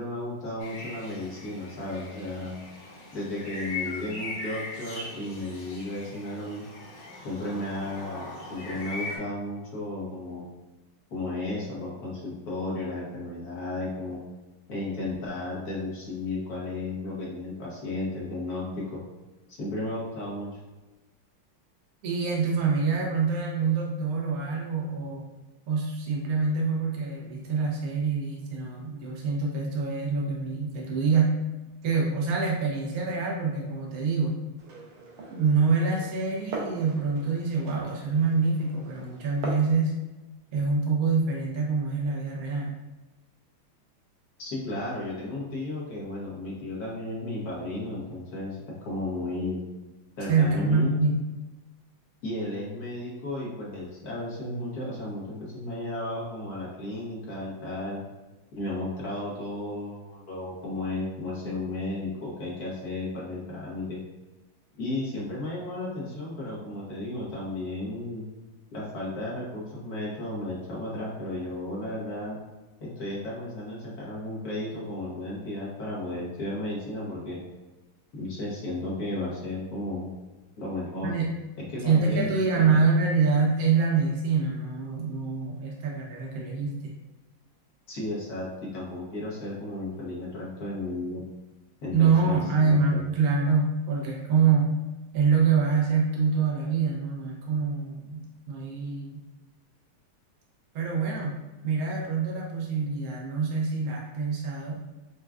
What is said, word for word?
me ha gustado mucho la medicina, ¿sabes? O sea, desde que me vi en un doctor y me vi Grey's Anatomy, siempre me ha, siempre me ha gustado mucho como, como eso, los consultorios, las enfermedades, como, e intentar deducir cuál es lo que tiene el paciente, el diagnóstico. Siempre me ha gustado mucho. ¿Y en tu familia de pronto hay algún doctor o algo? ¿O, o simplemente fue porque viste la serie y dijiste, no, yo siento que esto es lo que, mi- que tú digas? Que, o sea, la experiencia real, porque como te digo, uno ve la serie y de pronto dice, wow, eso es magnífico, pero muchas veces es un poco diferente a como es en la vida real. Sí, claro, yo tengo un tío que, bueno, mi tío también es mi padrino, entonces es como muy cercano a Cercano, mí. sí. Y él es médico y pues él a veces, muchas, o sea, muchas veces me ha llevado como a la clínica y tal, y me ha mostrado todo lo, cómo es, cómo es ser un médico, qué hay que hacer, cuál es el trámite. Y siempre me ha llamado la atención, pero como te digo, también la falta de recursos me ha hecho, me ha echado para atrás, pero yo la verdad estoy está pensando en sacar algún crédito con alguna entidad para poder estudiar medicina porque, no sé, siento que va a ser como lo mejor. Vale. Es que Sientes que tu también, llamado en realidad es la medicina, no, no esta carrera que elegiste. sí, exacto, y tampoco quiero ser como infeliz el resto de mi vida. No, Entonces, no además, sé. claro, porque es como, es lo que vas a hacer tú toda la vida, ¿no? No es como, no hay... Pero bueno, mira de pronto la posibilidad, no sé si la has pensado,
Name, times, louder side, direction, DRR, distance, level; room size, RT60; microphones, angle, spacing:
voice 1, 0.0-2.6 3.1-6.6 7.2-10.4 11.1-14.2 14.7-19.0 19.5-20.5 44.4-49.6 50.2-50.9 52.2-58.0 58.6-64.0 64.8-68.2 68.7-72.4 72.8-77.4 78.2-80.1 80.6-81.1 81.7-82.8 87.9-91.2 91.8-93.1, left 2 dB, 55° left, -5 dB, 1.3 m, -34 dB
sound 1, 0.6-9.2, left 3 dB, 70° left, 1.7 m, -40 dB
voice 2, 22.0-25.3 25.7-31.4 31.8-34.4 35.3-39.9 40.5-42.8 50.3-51.2 81.0-81.3 81.8-86.9 91.9-94.8 95.1-99.2 100.7-101.4 101.6-104.7, right 4 dB, 65° right, -3 dB, 0.9 m, -25 dB
Glass, 34.6-39.7, right 3 dB, 90° right, 1.6 m, -41 dB
6.1 x 2.2 x 2.3 m, 1.1 s
omnidirectional pair, 2.3 m